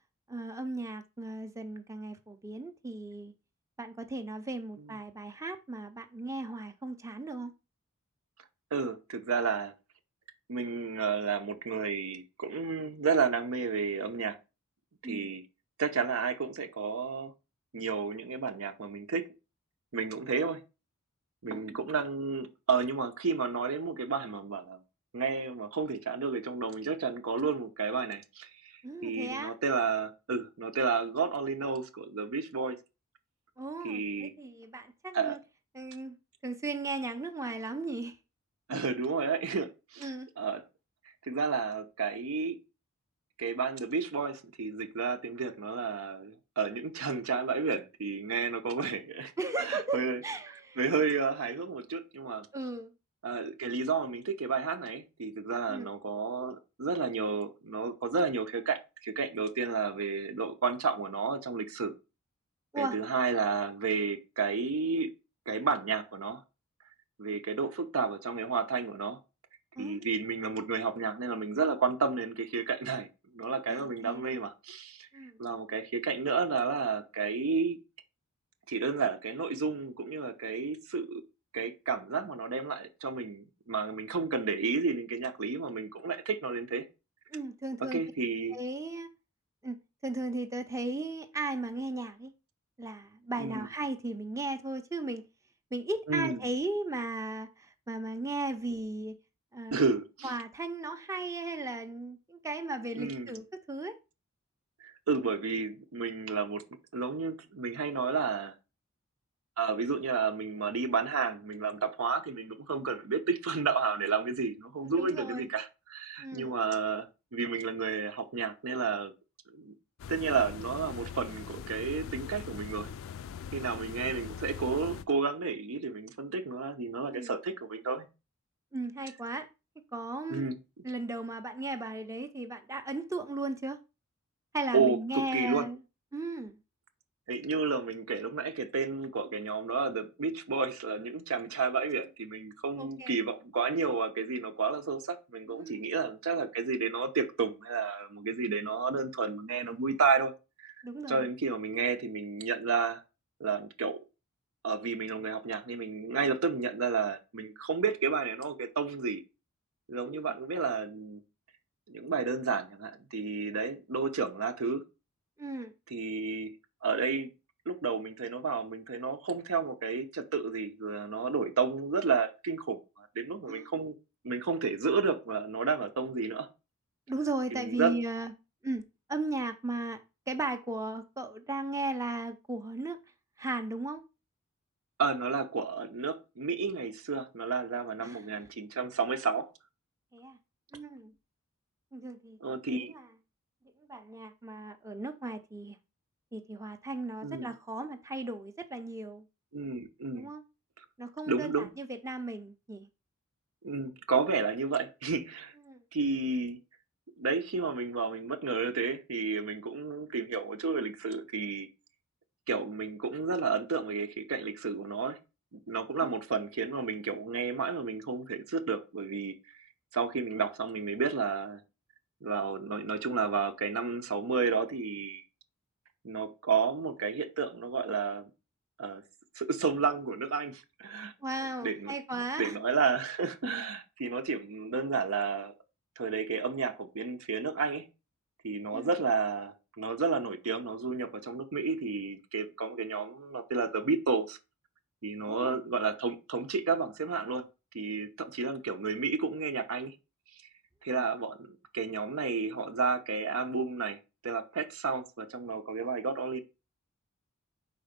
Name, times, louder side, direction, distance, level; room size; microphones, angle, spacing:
voice 1, 0.3-3.3 3.8-7.5 15.0-15.3 21.5-21.8 28.8-29.6 33.6-35.4 35.7-36.2 36.4-38.2 40.0-40.3 49.4-50.8 52.5-52.9 55.7-55.9 62.7-63.0 69.8-70.1 73.7-74.4 75.1-75.4 87.3-88.0 88.5-89.1 89.6-89.8 90.0-92.3 92.8-95.2 95.7-99.1 99.5-99.8 100.2-104.0 115.0-115.5 116.2-116.5 123.6-123.9 127.1-127.4 128.7-129.5 129.9-130.5 130.8-133.8 134.5-135.8 136.1-136.6 142.8-143.1 145.5-145.9 150.8-151.3 160.0-160.2 165.4-165.7 173.5-173.7 177.1-178.3 178.6-178.8 179.1-180.0 180.3-183.0 183.4-184.0 188.0-188.3 190.1-190.4 190.7-191.1 191.9-193.1 193.9-195.8 196.3-199.3 200.2-200.4 201.0-202.9 205.7-205.8 216.0-216.1 231.2-232.6 238.7-238.9 245.2-245.6 250.9-251.0, right 2 dB, 15° right, 0.5 m, -36 dB
voice 2, 8.7-9.7 10.5-14.4 15.0-15.4 15.8-17.3 17.7-19.3 19.9-20.6 21.4-24.8 25.1-28.7 29.0-32.8 33.8-34.3 35.1-35.4 38.7-40.1 40.4-40.6 41.2-42.6 43.4-49.3 49.6-50.2 50.8-52.5 53.2-61.9 62.8-65.1 65.5-66.4 67.2-69.2 69.8-73.1 73.3-75.1 75.4-77.8 78.7-81.2 81.5-86.8 87.9-88.6 93.4-93.7 96.1-96.4 99.7-100.3 102.9-103.3 104.8-106.6 106.9-108.5 109.6-117.1 117.3-119.1 119.5-119.7 120.1-122.9 123.5-128.1 130.3-130.6 134.7-135.7 137.3-150.3 150.6-150.7 151.1-153.0 153.4-154.0 154.6-159.2 159.9-161.2 161.9-164.8 165.9-166.6 166.8-167.3 167.7-173.9 174.2-176.5 177.5-178.0 185.0-189.5 192.4-192.9 197.2-197.5 199.5-200.3 201.3-201.7 203.6-205.5 205.9-206.6 207.2-211.7 212.5-215.2 215.5-219.6 219.9-221.6 222.2-225.2 226.0-228.3 228.8-229.0 229.4-231.1 231.6-235.5 236.0-237.9 238.4-244.4 245.0-247.4 247.7-249.9 250.8-254.0 254.2-256.4, right 5 dB, 90° right, 0.7 m, -31 dB
sound 1, 120.0-125.0, left 7 dB, 65° left, 0.4 m, -42 dB
5.0 x 4.0 x 5.0 m
head